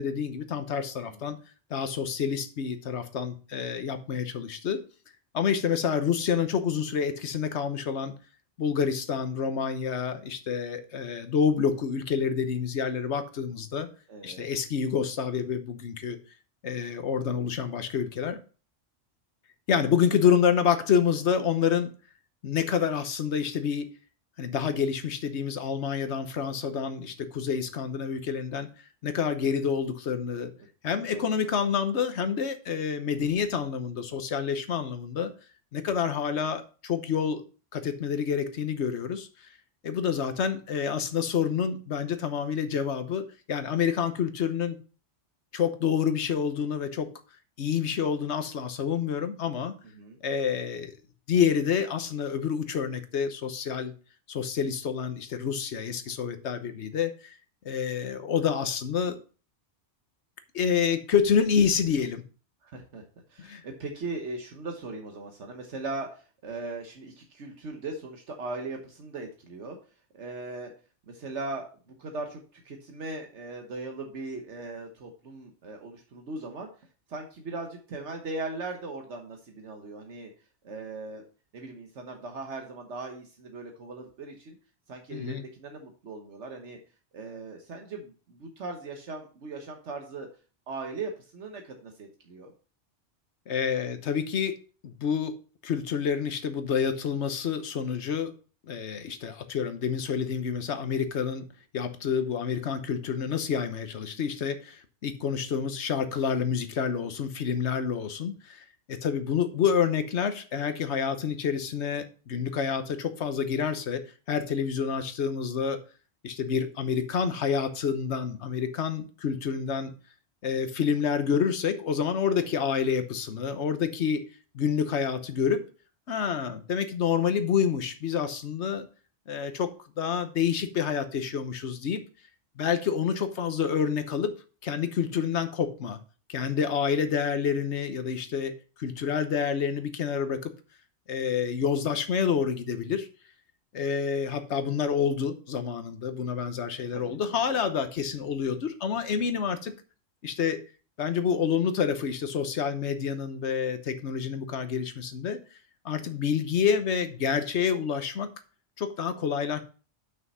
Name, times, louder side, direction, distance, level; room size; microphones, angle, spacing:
voice 1, 0.0-1.4 1.7-4.9 5.3-8.1 8.6-13.9 14.2-16.2 16.6-18.4 19.7-21.9 22.4-23.9 24.4-28.7 29.0-30.5 30.8-35.3 35.7-37.4 37.7-39.3 39.8-44.8 45.5-47.1 47.6-49.8 50.2-50.9 51.3-53.9 54.3-57.3 57.6-59.2 60.5-62.2 63.4-63.6 85.1-85.4 93.5-95.3 95.6-98.3 98.7-101.5 101.7-115.8 116.2-119.9 120.4-124.2 124.5-125.6 126.1-128.9 129.3-132.0 132.6-134.4 134.6-136.0 136.3-140.5 141.1-143.1 143.7-149.7 150.2-150.6 151.0-155.4 155.8-158.3 158.8-159.6, left 7 dB, 70° left, 1.2 m, -28 dB
voice 2, 1.0-1.3 14.1-14.4 31.1-31.4 49.9-50.2 62.6-63.0 63.3-69.8 70.1-70.7 71.1-71.7 72.0-76.7 77.1-80.3 80.6-81.2 81.5-84.6 84.9-86.8 87.1-90.3 90.7-92.5 104.1-104.2 122.3-122.6 146.9-147.4 156.0-156.2, right 3 dB, 75° right, 1.4 m, -39 dB
6.1 x 5.8 x 5.5 m
omnidirectional pair, 1.2 m